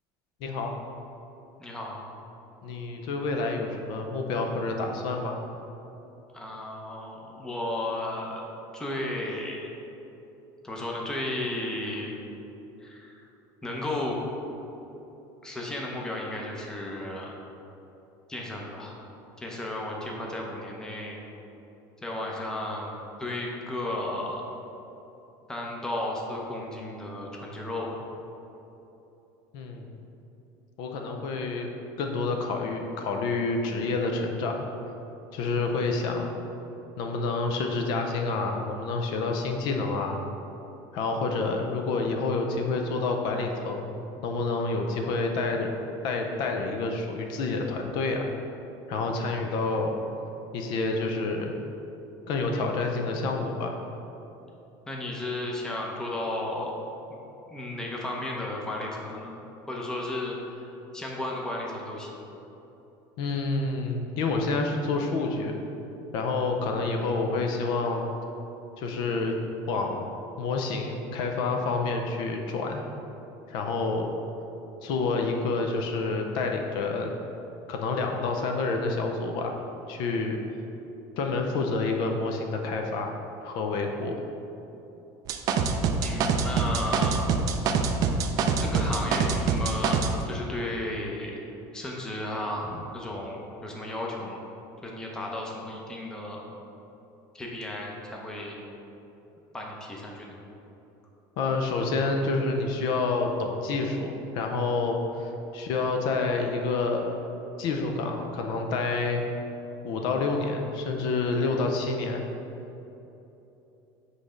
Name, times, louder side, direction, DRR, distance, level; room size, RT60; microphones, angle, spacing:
voice 1, 0.4-0.7 2.6-5.4 29.5-29.9 30.8-31.7 32.0-34.6 35.3-36.3 37.0-40.2 40.9-45.7 46.0-48.3 48.9-49.9 50.5-51.5 52.3-53.8 63.2-65.6 66.1-68.1 68.8-69.3 69.7-70.1 70.4-72.8 73.5-74.1 74.8-77.1 77.7-79.6 79.9-80.4 81.2-83.1 83.4-84.1 101.4-107.1 107.6-109.2 109.8-112.2, left 3 dB, 55° left, 3 dB, 0.6 m, -28 dB
voice 2, 1.6-2.0 6.3-8.4 8.7-9.7 10.6-12.2 12.8-13.2 13.6-14.2 15.4-17.3 18.3-19.0 19.4-21.2 22.0-22.9 23.2-24.4 25.5-28.0 54.9-56.7 57.1-57.2 57.5-59.3 59.7-62.1 86.0-87.2 88.6-91.4 91.7-93.4 93.6-94.4 94.8-96.4 97.3-98.6 99.5-100.4, left 1 dB, 5° left, -2 dB, 0.6 m, -34 dB
sound 1, 85.3-90.1, right 5 dB, 40° right, 0.4 m, -25 dB
7.5 x 3.3 x 5.0 m, 3.0 s
cardioid pair, 170°, 10 cm